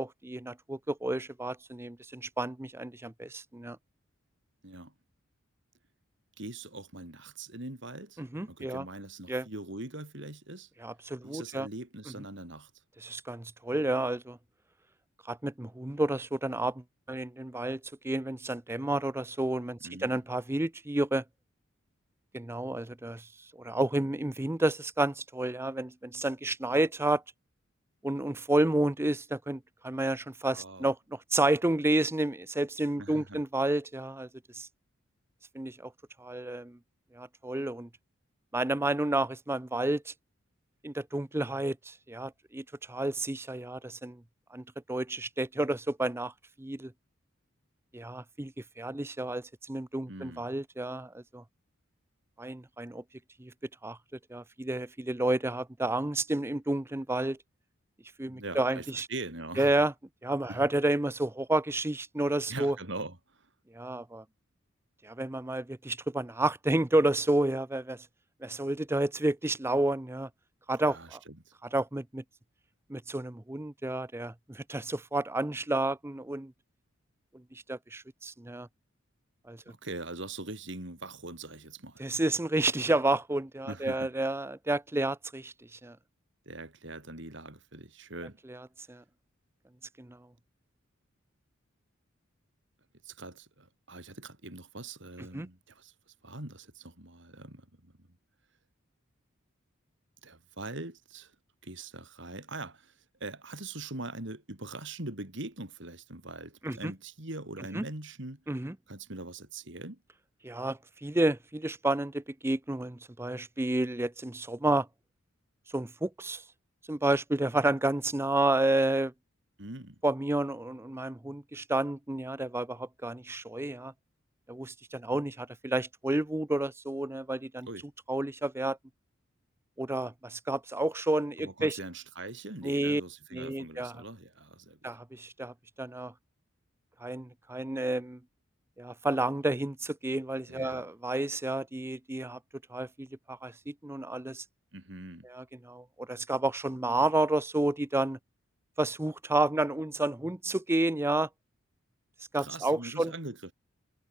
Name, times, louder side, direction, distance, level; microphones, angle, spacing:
voice 1, 0.0-3.8 8.2-8.8 9.3-9.4 10.8-11.7 13.0-14.4 15.3-17.8 18.0-21.2 22.3-27.2 28.0-31.0 31.3-34.3 34.5-34.7 35.5-35.9 36.2-36.8 37.1-37.9 38.5-40.1 40.8-44.2 44.5-44.6 44.9-46.3 46.6-46.9 47.9-51.4 52.4-53.0 53.4-53.5 53.8-54.0 54.3-57.4 58.2-59.1 59.6-59.9 60.2-62.7 63.7-64.2 65.0-68.0 68.4-70.3 70.7-71.2 71.7-72.2 72.9-76.5 77.5-78.7 79.5-79.6 82.0-86.0 88.9-89.0 90.0-90.2 95.3-95.5 106.6-106.9 107.7-107.8 108.5-108.7 110.4-114.9 115.7-116.4 116.9-119.1 120.0-123.9 124.5-127.7 128.1-128.8 129.8-131.8 132.6-133.0 133.3-133.9 134.8-136.1 137.0-138.2 138.8-142.4 142.7-144.4 145.2-148.2 148.8-151.3 152.3-153.1, right 1 dB, 10° right, 0.6 m, -30 dB
voice 2, 6.4-10.7 11.2-12.7 19.8-20.2 30.5-30.9 33.0-33.4 50.1-50.5 58.3-59.8 60.5-60.7 62.5-63.5 70.8-71.5 79.7-82.0 83.7-84.1 86.5-88.4 93.0-98.1 100.2-101.4 101.6-108.4 108.9-110.0 119.6-120.0 127.6-127.9 131.4-134.9 140.5-140.8 144.7-145.3 152.4-153.5, right 2 dB, 60° right, 3.7 m, -42 dB
head